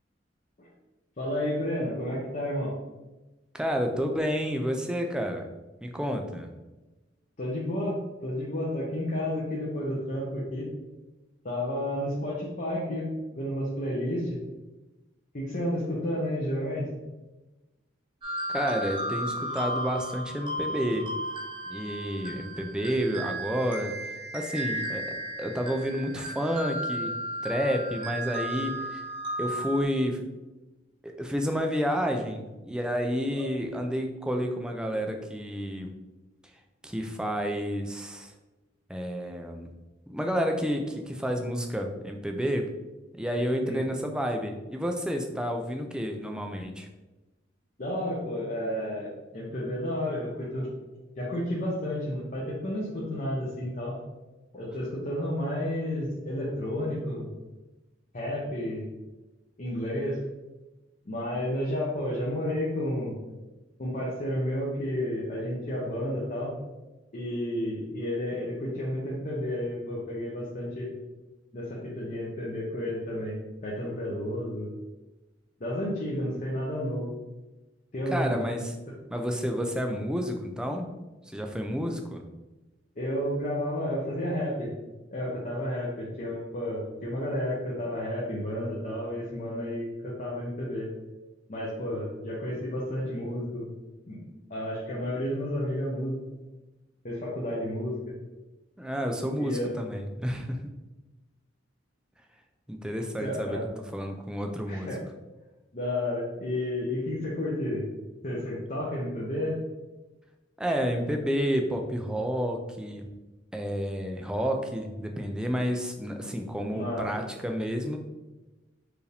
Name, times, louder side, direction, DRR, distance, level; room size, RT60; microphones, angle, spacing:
voice 1, 1.2-2.7 7.4-10.7 11.4-14.4 15.3-16.8 43.6-43.8 47.8-50.7 51.2-53.9 54.5-57.3 58.1-58.9 59.6-60.2 61.1-63.2 63.8-66.5 67.1-70.9 71.5-73.4 73.6-74.7 75.6-77.1 77.9-78.4 83.0-84.7 85.1-90.9 91.5-93.7 94.1-94.2 94.5-96.2 97.0-97.9 99.4-99.7 103.2-103.6 104.7-105.0 105.7-107.9 108.2-109.6 116.7-117.1, left 1 dB, 40° left, -6 dB, 0.7 m, -31 dB
voice 2, 3.5-5.5 5.8-6.5 18.5-21.1 21.7-23.9 24.3-25.0 25.4-27.1 27.4-29.0 29.4-30.2 31.0-35.9 36.8-38.3 38.9-39.7 40.1-42.7 43.2-46.9 78.1-78.7 79.1-80.9 81.3-82.2 98.8-100.6 102.7-103.6 103.9-104.9 110.6-113.0 113.5-118.0, equal, 5° right, 3 dB, 0.3 m, -30 dB
Sleepless Lullaby, 18.2-29.8, right 1 dB, 25° right, 0.7 m, -34 dB
4.7 x 2.6 x 3.3 m, 1.1 s
head